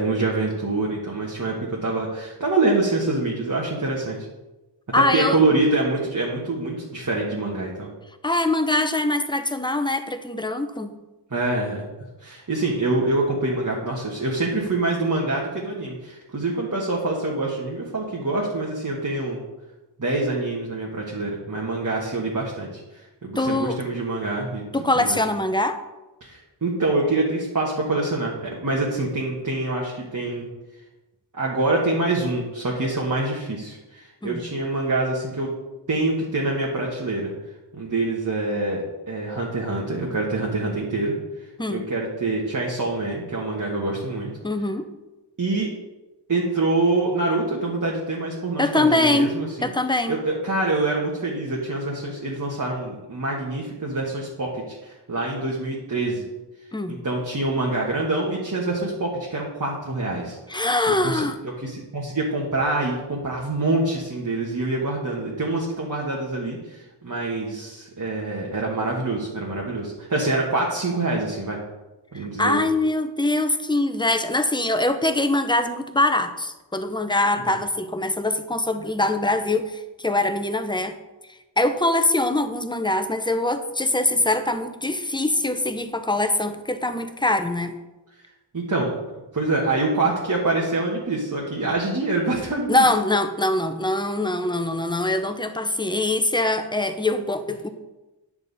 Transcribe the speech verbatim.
uns de aventura, então, mas tinha uma época que eu tava, tava lendo assim essas mídias, eu acho interessante. Até ah, porque eu... é colorido, é muito, é muito, muito diferente de mangá, então. É, mangá já é mais tradicional, né? Preto e branco. É. E assim, eu, eu acompanhei mangá. Nossa, eu sempre fui mais do mangá do que do anime. Inclusive, quando o pessoal fala se eu gosto de anime, eu falo que gosto, mas assim, eu tenho dez animes na minha prateleira. Mas mangá, assim, eu li bastante. Eu tu, sempre gostei muito de mangá. E, tu coleciona mangá? Então, eu queria ter espaço pra colecionar. É, mas assim, tem, tem, eu acho que tem... Agora tem mais um, só que esse é o mais difícil. Hum. Eu tinha mangás assim que eu tenho que ter na minha prateleira. Um deles é, é Hunter x Hunter, eu quero ter Hunter x Hunter inteiro. Hum. Eu quero ter Chainsaw Man, que é um mangá que eu gosto muito. Uhum. E entrou Naruto, eu tenho vontade de ter, mas por nós. Eu também, mesmo, assim. eu também. Eu, cara, eu era muito feliz, eu tinha as versões, eles lançaram magníficas versões Pocket lá em dois mil e treze. Hum. Então tinha o mangá grandão e tinha as versões Pocket, que eram quatro reais. Eu, eu conseguia comprar e comprava um monte assim, deles e eu ia guardando. Tem umas que estão guardadas ali, mas é, era maravilhoso, era maravilhoso. Assim, era quatro, cinco reais, assim, vai. Ai, meu Deus, que inveja. Assim, eu, eu peguei mangás muito baratos. Quando o mangá tava assim, começando a se consolidar no Brasil, que eu era menina velha. Eu coleciono alguns mangás, mas eu vou te ser sincera, tá muito difícil seguir com a coleção, porque tá muito caro, né? Então, pois é, aí o quatro que apareceu é o One Piece, só que haja dinheiro pra ter. Não, não, não, não, não, não, não, não, não, não, eu não tenho paciência, é, e eu,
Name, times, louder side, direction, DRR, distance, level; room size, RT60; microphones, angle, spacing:
voice 1, 0.0-4.3 5.1-7.9 11.3-11.8 12.2-19.4 20.0-24.6 24.9-25.2 26.2-30.5 31.3-35.5 35.9-37.3 37.7-41.1 41.7-44.3 45.4-45.7 46.3-49.7 50.1-56.3 56.9-60.4 60.9-61.2 61.6-71.6 72.1-72.6 77.5-77.6 88.5-89.0 89.3-92.8, right 2 dB, 45° right, -3 dB, 1.5 m, -25 dB
voice 2, 4.9-5.4 8.2-10.9 23.4-23.8 24.7-25.8 34.2-34.4 41.6-41.9 44.4-44.9 48.6-49.3 49.6-50.2 56.7-57.0 60.5-61.4 72.1-81.0 81.6-87.8 92.7-97.7, left 2 dB, 10° left, 9 dB, 0.7 m, -23 dB
9.7 x 7.3 x 4.1 m, 1.1 s
wide cardioid pair, 85°, 45 cm